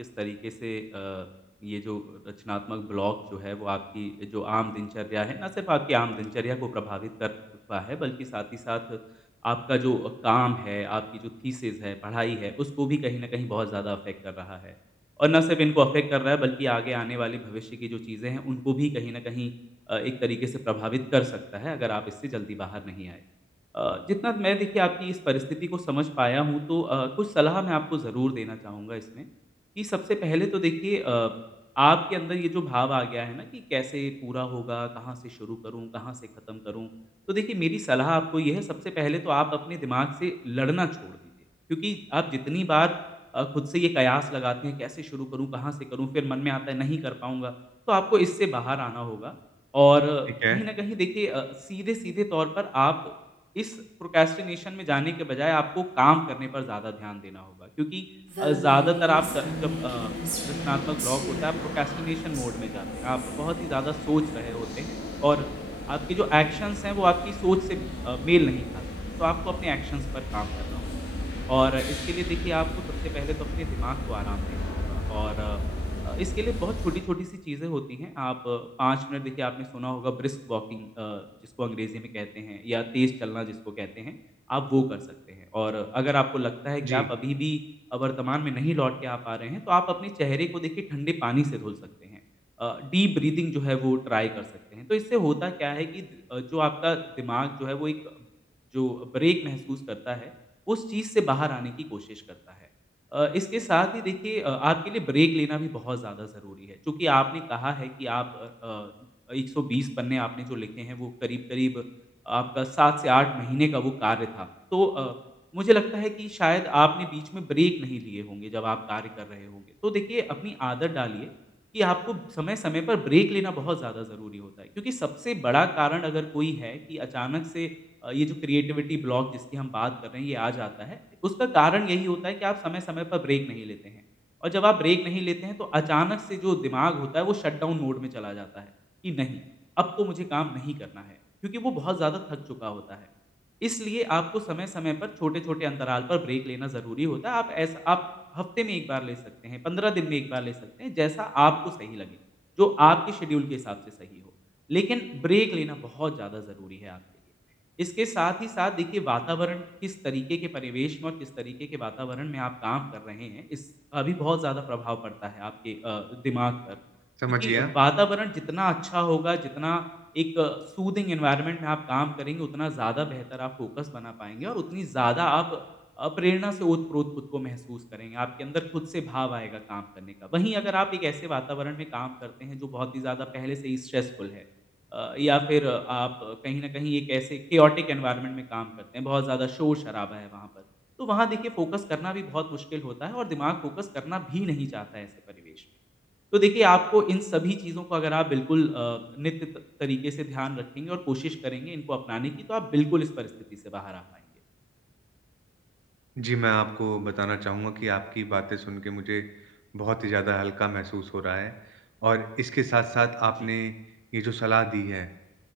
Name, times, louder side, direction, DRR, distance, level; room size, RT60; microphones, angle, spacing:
voice 1, 0.2-1.3 1.6-2.2 2.5-7.3 7.7-9.0 9.4-14.0 14.2-14.7 15.2-19.5 19.9-23.2 23.7-29.3 29.8-31.3 31.8-36.1 36.5-36.9 37.3-38.6 39.0-41.2 41.7-42.9 43.3-47.5 47.9-49.4 49.7-52.9 53.6-53.7 54.0-58.0 58.4-60.1 60.4-65.0 65.2-65.5 65.9-68.8 69.2-70.9 71.5-72.7 73.1-75.6 76.0-81.2 81.6-84.2 84.5-85.0 85.3-87.6 87.9-91.7 92.0-92.2 92.6-94.3 94.7-97.9 98.7-100.3 100.7-102.2 103.1-108.9 109.3-111.8 112.3-115.1 115.5-121.3 121.7-127.7 128.0-129.3 129.5-133.8 134.4-138.7 139.0-139.4 139.8-141.1 141.4-143.0 143.6-148.0 148.3-149.2 149.4-150.5 150.8-151.5 151.8-152.2 152.6-154.2 154.7-157.0 157.8-163.6 163.9-166.8 167.4-169.8 170.1-175.6 176.0-177.0 177.3-184.4 184.9-190.5 191.0-195.1 195.4-195.5 196.3-199.3 199.8-203.3 203.7-204.0, equal, 5° right, 7 dB, 0.6 m, -27 dB
Female speech woman speaking, 58.3-62.4, right 1 dB, 40° right, 2.9 m, -34 dB
sound 1, 59.1-77.0, left 1 dB, 55° left, 1.6 m, -34 dB
voice 2, 167.2-167.7 206.2-209.2 209.7-211.5 212.0-213.7 214.1-215.1, right 5 dB, 70° right, 14 dB, 0.5 m, -26 dB
13.0 x 7.6 x 4.3 m, 0.95 s
head